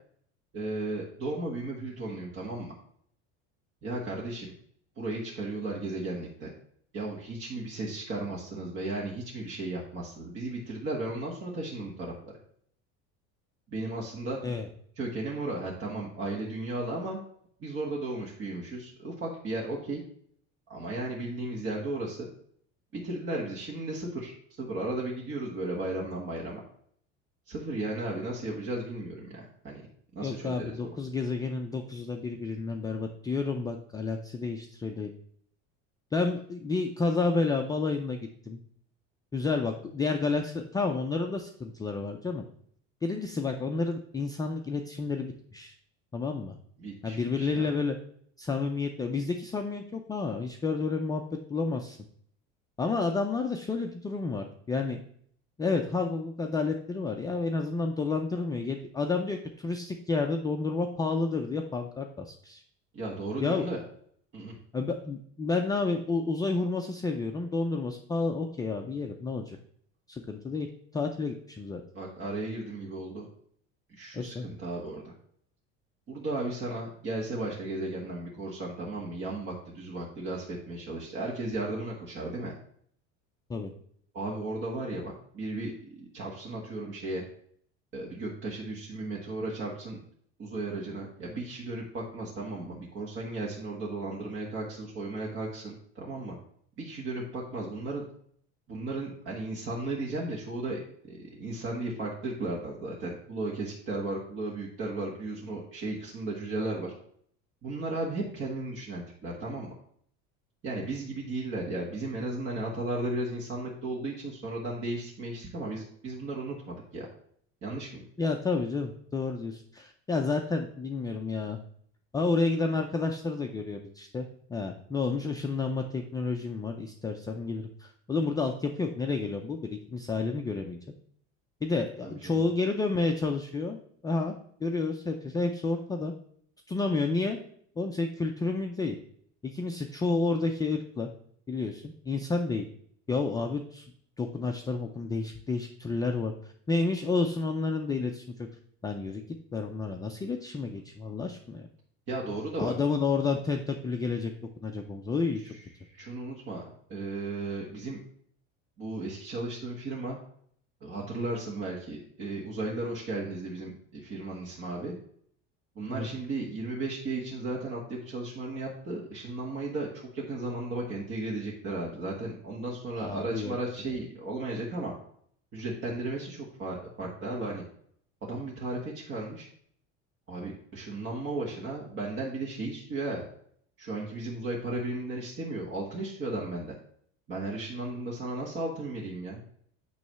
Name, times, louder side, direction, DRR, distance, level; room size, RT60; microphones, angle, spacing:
voice 1, 0.5-2.7 3.8-4.5 5.0-6.5 6.9-12.3 13.7-14.4 15.0-17.2 17.6-20.0 20.7-22.3 22.9-26.6 27.5-29.8 30.1-30.8 46.8-47.7 62.9-63.8 64.3-64.5 71.9-73.3 73.9-75.1 76.1-82.5 84.1-87.2 87.9-90.0 90.4-96.3 96.8-98.0 98.7-106.9 107.6-109.7 110.6-117.1 117.6-118.0 132.0-132.4 152.1-152.7 155.4-158.0 158.8-160.2 160.8-164.9 165.7-174.9 175.5-177.6 178.2-179.5 180.3-183.2 183.8-186.7 187.3-189.6, right 2 dB, 35° right, -4 dB, 1.7 m, -35 dB
voice 2, 30.2-35.1 36.1-38.6 39.3-42.4 43.0-45.7 46.1-46.5 47.0-48.0 48.4-52.0 52.8-55.0 55.6-62.6 63.4-63.7 64.7-69.6 70.1-70.7 70.9-71.8 74.1-74.6 83.5-83.7 118.2-121.6 122.1-130.8 131.6-133.8 134.0-134.3 134.6-136.1 136.7-137.4 137.8-139.0 139.4-141.1 141.5-142.6 143.1-143.9 144.2-146.3 146.7-148.5 148.8-149.2 149.5-151.6 152.6-154.3 154.6-155.5 165.9-166.1 173.0-173.6, left 3 dB, 10° left, 2 dB, 0.4 m, -30 dB
9.3 x 3.2 x 6.7 m, 0.63 s
cardioid pair, 155°, 31 cm